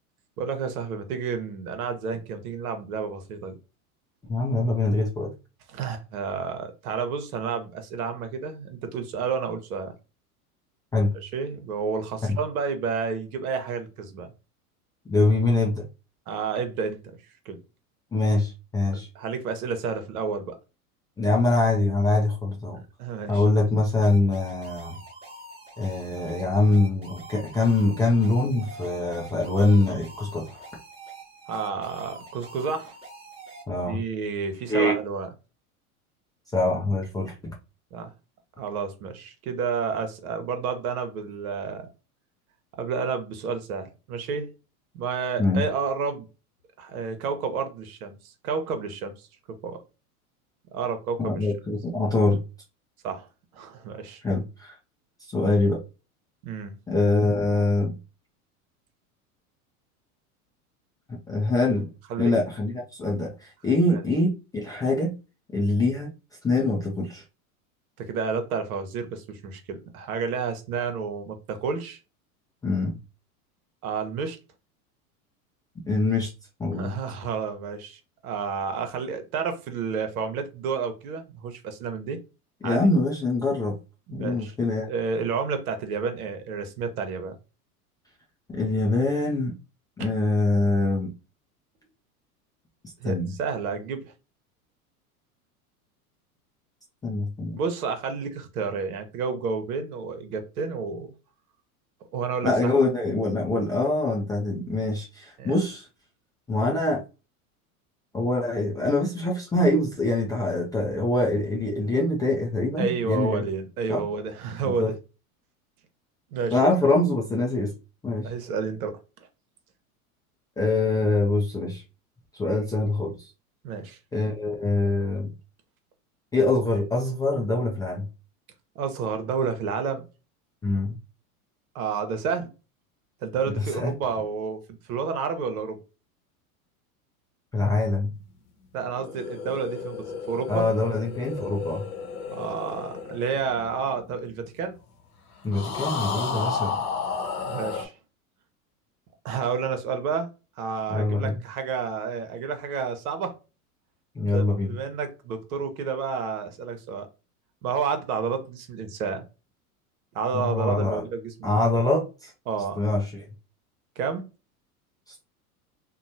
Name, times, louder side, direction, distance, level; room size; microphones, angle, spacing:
voice 1, 0.4-3.6 5.7-9.9 11.1-14.3 16.3-17.0 17.5-17.6 18.9-20.6 23.0-23.4 31.5-32.9 33.9-35.3 37.9-38.1 38.6-41.8 42.8-44.5 44.9-46.3 46.8-48.2 48.4-49.1 49.6-49.8 50.7-51.5 53.0-53.3 53.5-54.2 56.4-56.8 62.1-62.3 68.0-72.0 73.8-74.4 76.7-82.2 82.6-82.9 84.1-84.5 84.8-87.3 93.0-94.1 97.6-101.1 102.1-102.7 105.4-105.6 112.8-114.9 116.3-116.6 118.2-119.0 123.6-124.0 128.7-130.1 131.7-132.5 133.2-134.6 134.9-135.8 138.7-140.6 142.3-144.7 146.3-146.6 147.4-147.9 149.2-150.3 150.6-153.3 154.3-157.1 157.6-159.2 160.1-161.6 162.5-162.8 164.0-164.3, right 5 dB, 70° right, 0.9 m, -30 dB
voice 2, 4.3-5.3 10.9-11.1 12.3-12.4 15.1-15.9 18.1-19.1 21.2-22.8 23.3-25.0 25.8-30.7 33.7-34.0 34.7-35.0 36.5-37.5 45.4-45.6 51.2-52.4 54.2-54.8 55.3-55.8 56.9-58.0 61.1-61.9 62.2-65.1 65.5-66.1 66.4-67.2 72.6-73.0 75.9-76.3 76.6-77.0 82.6-83.8 84.1-84.9 88.5-89.6 90.0-91.1 93.0-93.3 97.0-97.6 102.4-105.9 106.5-107.0 108.1-113.4 113.9-114.0 114.6-114.9 116.5-117.7 118.0-118.3 120.6-121.8 122.3-123.3 124.1-125.3 126.3-128.1 130.6-131.0 133.6-133.9 137.5-138.1 140.5-141.8 145.4-146.8 150.9-151.4 154.2-154.8 160.3-161.0 161.4-162.3 162.8-163.3 165.1-165.2, left 2 dB, 10° left, 0.3 m, -24 dB
sound 1, 24.0-33.6, right 3 dB, 10° right, 1.1 m, -45 dB
sound 2, 138.8-144.4 145.5-147.9, left 6 dB, 75° left, 0.9 m, -33 dB
3.0 x 2.2 x 2.6 m
hypercardioid pair, 105°, 45 cm